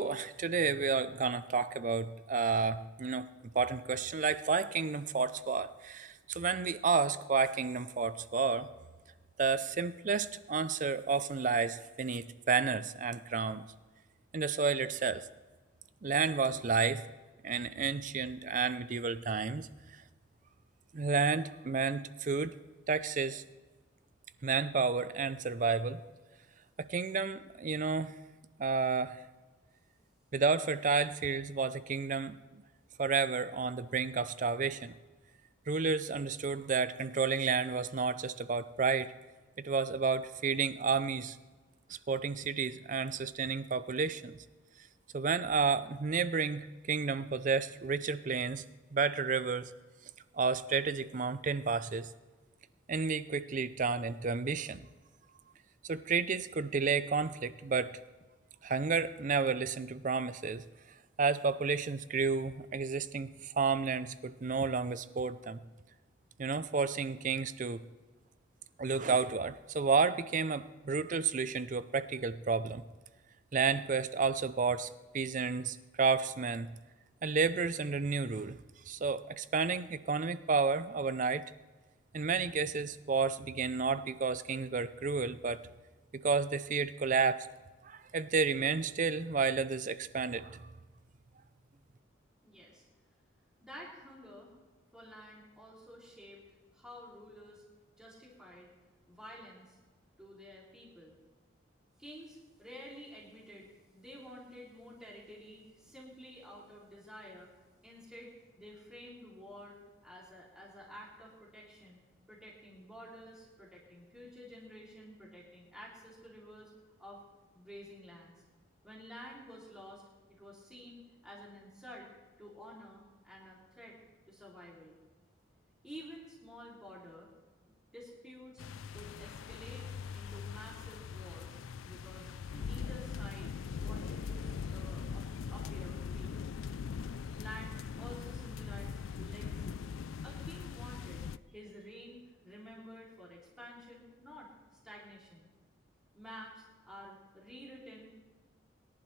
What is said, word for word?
Today we are gonna talk about uh, you know important question like why kingdom fought war. So when we ask why kingdom fought war, the simplest answer often lies beneath banners and crowns, in the soil itself. Land was life in ancient and medieval times. Land meant food, taxes, manpower, and survival. A kingdom, you know, uh, without fertile fields was a kingdom forever on the brink of starvation. Rulers understood that controlling land was not just about pride, it was about feeding armies, supporting cities, and sustaining populations. So, when a neighboring kingdom possessed richer plains, better rivers, or strategic mountain passes, envy quickly turned into ambition. So treaties could delay conflict, but hunger never listened to promises. As populations grew, existing farmlands could no longer support them, you know, forcing kings to look outward. So war became a brutal solution to a practical problem. Land quest also brought peasants, craftsmen, and laborers under new rule. So expanding economic power overnight, in many cases wars began not because kings were cruel, but because they feared collapse if they remained still while others expanded. That hunger for land also shaped how rulers justified violence to their people. Kings rarely admitted they wanted more territory simply out of desire. Instead, they framed war as a as an act of protection, protecting borders, protecting future generation, protecting access to rivers of grazing lands. When land was lost, it was seen as an insult to honor and a threat to survival. Even small border disputes could escalate into massive wars because neither side wanted to ap- appear weak. Land also symbolized legacy. A king wanted his reign remembered for expansion, not stagnation. Maps are rewritten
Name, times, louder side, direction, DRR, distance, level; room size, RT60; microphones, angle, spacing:
voice 1, 0.0-8.7 9.4-13.6 14.3-15.3 16.0-17.1 17.4-19.7 20.9-22.5 22.9-23.4 24.4-26.0 26.8-28.2 28.6-29.2 30.3-32.6 33.0-34.9 35.7-39.1 39.6-41.4 41.9-44.4 45.1-48.6 48.9-49.7 50.3-52.1 52.9-54.9 55.8-58.0 58.6-60.6 61.2-65.6 66.4-67.8 68.8-72.8 73.5-74.9 75.1-76.7 77.2-78.6 78.9-81.4 82.1-85.6 86.1-87.5 87.8-90.7, right 5 dB, 40° right, 15 dB, 0.5 m, -31 dB
voice 2, 92.4-92.8 93.6-94.5 94.9-96.4 96.7-97.6 98.0-98.7 99.1-99.8 100.2-101.1 102.0-107.5 107.8-109.8 110.0-112.0 112.3-116.7 117.0-117.2 117.5-118.4 118.8-120.0 120.4-122.1 122.4-123.9 124.3-124.9 125.8-127.3 127.7-128.6 128.9-129.8 130.1-131.6 131.8-133.5 133.8-136.3 137.2-139.8 140.2-144.5 144.8-145.5 146.1-148.1, equal, 5° right, -6 dB, 2.8 m, -51 dB
sound 1, 128.6-141.4, left 6 dB, 80° left, 0.4 m, -41 dB
22.0 x 11.0 x 3.2 m, 1.3 s
head